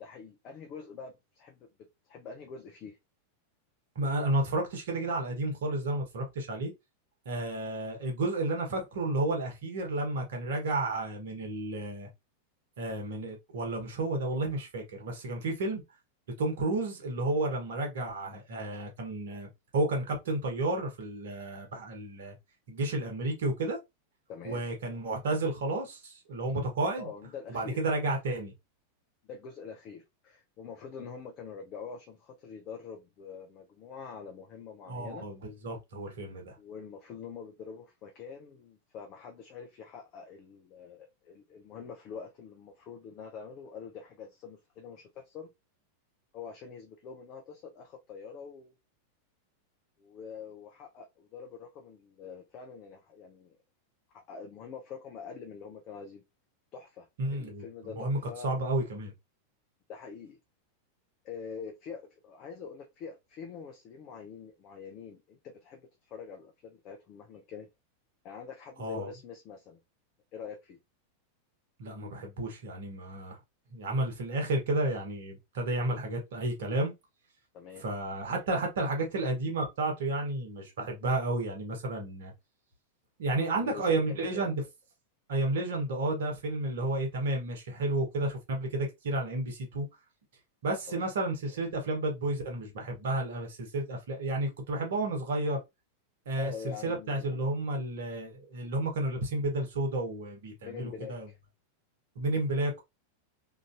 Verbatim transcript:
ده حقيقي. انهي جزء بقى بتحب بتحب انهي جزء فيه؟ ما انا ما اتفرجتش كده كده على القديم خالص، ده ما اتفرجتش عليه. آه الجزء اللي انا فاكره اللي هو الاخير لما كان راجع من ال آه من ولا مش هو ده، والله مش فاكر، بس كان في فيلم لتوم كروز اللي هو لما رجع، آه كان هو كان كابتن طيار في ال- بح- ال- الجيش الامريكي وكده، تمام. وكان معتزل خلاص اللي هو متقاعد، اه ده بعد الاخير، كده رجع تاني. ده الجزء الاخير. والمفروض ان هم كانوا رجعوه عشان خاطر يدرب آه، مجموعة على مهمة معينة. اه بالظبط، هو الفيلم ده. والمفروض ان هم بيضربوا في مكان، فمحدش عارف يحقق ال- ال- المهمة في الوقت اللي المفروض انها تعمله، وقالوا دي حاجة اساسا مستحيلة مش هتحصل. هو عشان يثبت لهم انها تحصل اخد طيارة و... و- وحقق وضرب الرقم ال- فعلا، يعني يعني حقق المهمة في رقم اقل من اللي هم كانوا عايزينه. تحفة امم الفيلم ده، المهم كانت تحفة. صعبة قوي كمان. ده حقيقي. آه، في في- عايز اقول لك في في ممثلين معينين معينين انت بتحب تتفرج على الافلام بتاعتهم مهما كانت. يعني عندك حد زي ويل اه سميث مثلا، ايه رايك فيه؟ لا ما بحبوش يعني، ما عمل في الاخر كده يعني ابتدى يعمل حاجات اي كلام. تمام. فحتى حتى الحاجات القديمة بتاعته يعني مش بحبها قوي، يعني مثلا يعني عندك اي جوسيك ام كان جامد. ليجند. اي ام ليجند اه ده فيلم اللي هو ايه، تمام ماشي حلو وكده، شفناه قبل كده كتير على ام بي سي اتنين. بس حصل. مثلا سلسله افلام باد بويز انا مش بحبها، لأ، سلسله افلام يعني كنت بحبها وانا صغير. آه، اه السلسله بتاعت اللي يعني هم اللي هم كانوا لابسين بدل سودا Men in وبيتعملوا كده، Black. ومين ان بلاك.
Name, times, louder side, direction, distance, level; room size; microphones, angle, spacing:
voice 1, 0.0-1.7 2.0-3.0 24.3-24.7 27.0-27.8 29.2-35.3 36.6-45.5 46.3-48.7 50.0-53.6 54.1-56.2 56.7-57.1 57.3-58.5 59.9-60.4 61.2-67.7 68.2-69.8 70.3-70.8 77.5-77.9 83.5-84.6 90.9-91.0 96.3-97.4 100.6-101.4, left 6 dB, 35° left, 0.6 m, -45 dB
voice 2, 3.9-6.7 7.2-12.1 12.8-15.8 16.4-19.5 19.7-22.3 22.7-23.8 24.4-27.1 27.5-28.5 34.9-36.5 57.2-58.2 58.4-59.1 68.8-69.1 71.8-73.4 73.7-76.9 77.8-82.3 83.2-84.6 85.3-89.9 90.6-95.6 96.3-101.3 102.1-102.8, right 2 dB, 60° right, 1.1 m, -32 dB
2.8 x 2.6 x 2.5 m
figure-of-eight pair, 90°, 0 cm